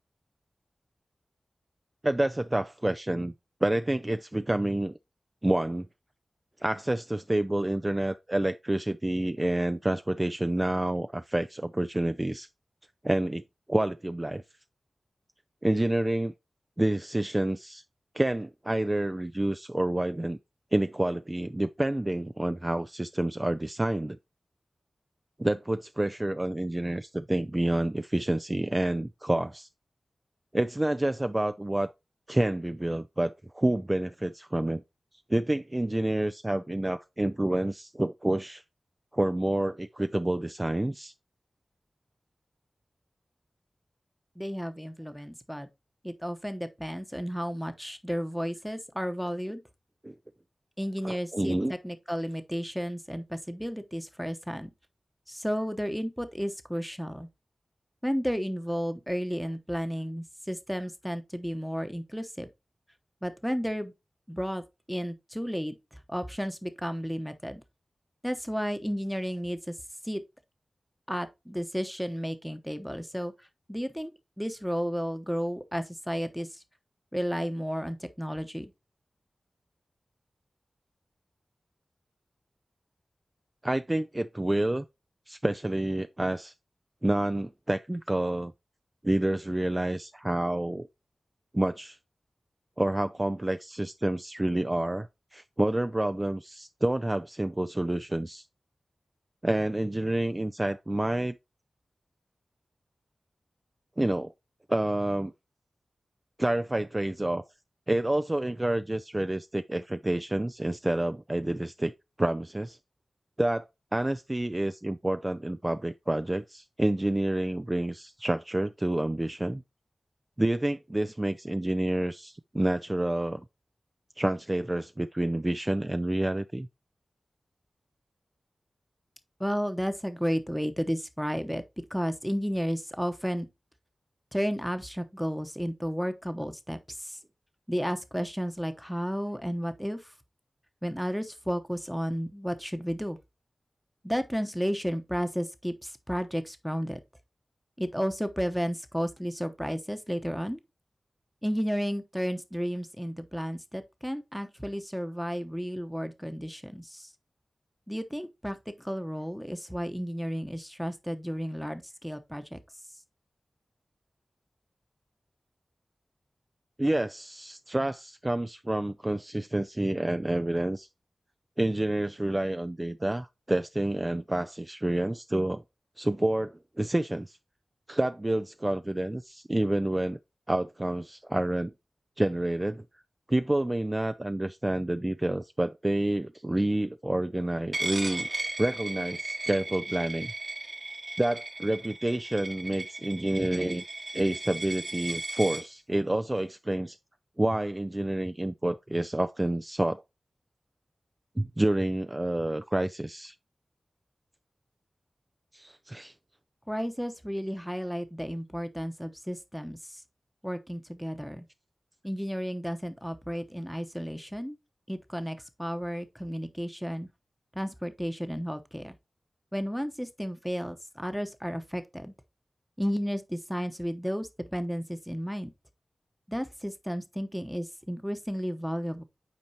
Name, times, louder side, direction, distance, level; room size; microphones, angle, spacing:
voice 1, 2.0-3.3 3.6-5.0 5.4-5.9 6.6-12.5 13.0-13.4 13.7-14.4 15.6-16.3 16.8-17.8 18.1-20.4 20.7-24.2 25.4-29.7 30.5-31.9 32.3-34.8 35.3-38.6 39.1-41.1 50.0-50.1 51.0-51.7 83.6-84.8 85.3-86.5 87.0-88.5 89.0-90.9 91.5-92.0 92.8-98.4 99.4-101.4 104.0-104.3 104.7-105.3 106.4-107.4 107.9-111.9 112.2-112.8 113.4-119.6 120.4-123.4 124.2-126.7 166.8-170.9 171.6-175.6 176.0-177.4 177.9-180.2 180.5-181.7 182.2-182.8 183.3-188.3 188.6-190.3 191.2-193.8 194.1-197.0 197.4-200.0 201.4-203.3 205.5-206.1, right 1 dB, 25° right, 0.3 m, -28 dB
voice 2, 44.4-45.7 46.0-49.6 50.8-54.7 55.3-57.3 58.0-62.5 63.2-63.9 64.3-64.6 64.9-65.7 66.1-67.6 68.2-69.7 70.1-70.2 71.1-73.3 73.7-76.5 77.1-78.7 129.4-131.6 131.9-133.5 134.3-137.2 137.7-140.0 140.8-143.2 144.0-147.0 147.8-150.6 151.4-157.1 157.9-158.6 158.8-162.6 206.7-209.8 210.4-211.4 212.0-214.5 214.9-217.1 217.5-219.0 219.5-222.1 222.8-225.5 226.3-229.0, equal, ahead, 0.9 m, -32 dB
Coin (dropping), 187.7-195.6, right 2 dB, 50° right, 1.4 m, -36 dB
8.6 x 4.5 x 2.8 m
cardioid pair, 45°, 0 cm